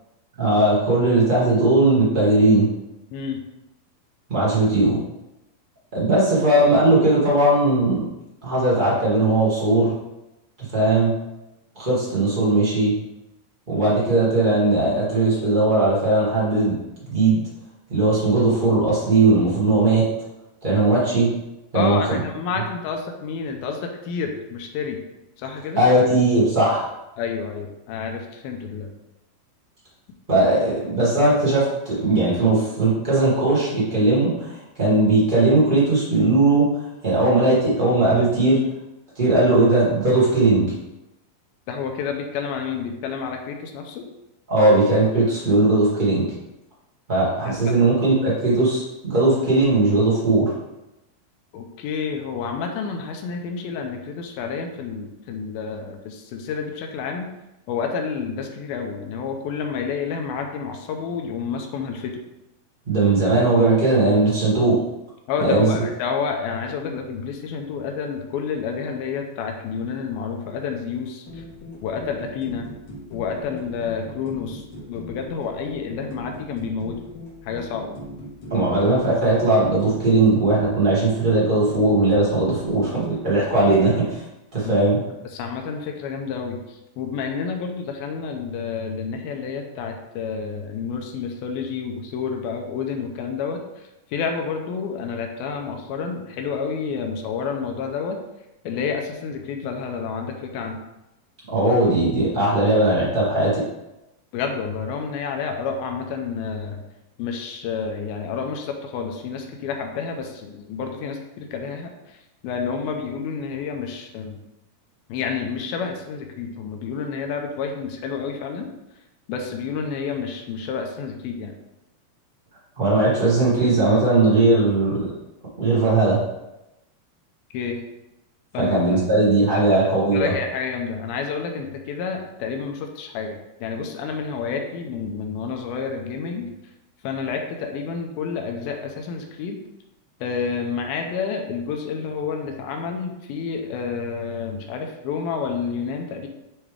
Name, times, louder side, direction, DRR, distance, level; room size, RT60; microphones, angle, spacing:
voice 1, 0.4-2.7 4.3-5.0 5.9-8.0 8.4-9.9 10.7-11.1 11.7-12.9 13.7-16.8 17.1-17.4 17.9-20.0 20.6-21.3 21.7-22.0 25.7-26.8 30.3-36.7 37.0-38.6 39.1-40.7 44.5-46.2 47.1-50.5 62.9-64.8 65.4-65.7 78.5-84.2 84.5-85.0 101.5-103.6 122.8-125.1 125.6-126.2 128.6-130.3, right 2 dB, 65° right, -8 dB, 0.4 m, -18 dB
voice 2, 3.1-3.4 21.7-25.0 25.4-25.9 27.2-28.9 41.7-44.1 47.4-47.7 51.5-57.3 57.7-62.2 65.3-71.4 71.8-72.7 73.1-74.6 74.9-77.0 77.4-78.0 84.7-84.8 85.3-98.2 98.6-100.8 104.3-106.8 107.2-112.2 112.4-114.4 115.1-118.7 119.3-121.6 127.5-127.8 128.5-128.7 129.5-129.8 130.1-136.5 137.0-139.6 140.2-146.3, left 6 dB, 80° left, 3 dB, 2.4 m, -29 dB
sound 1, 71.3-84.1, left 1 dB, 55° left, 1.6 m, -39 dB
8.7 x 3.4 x 3.3 m, 0.94 s
omnidirectional pair, 4.4 m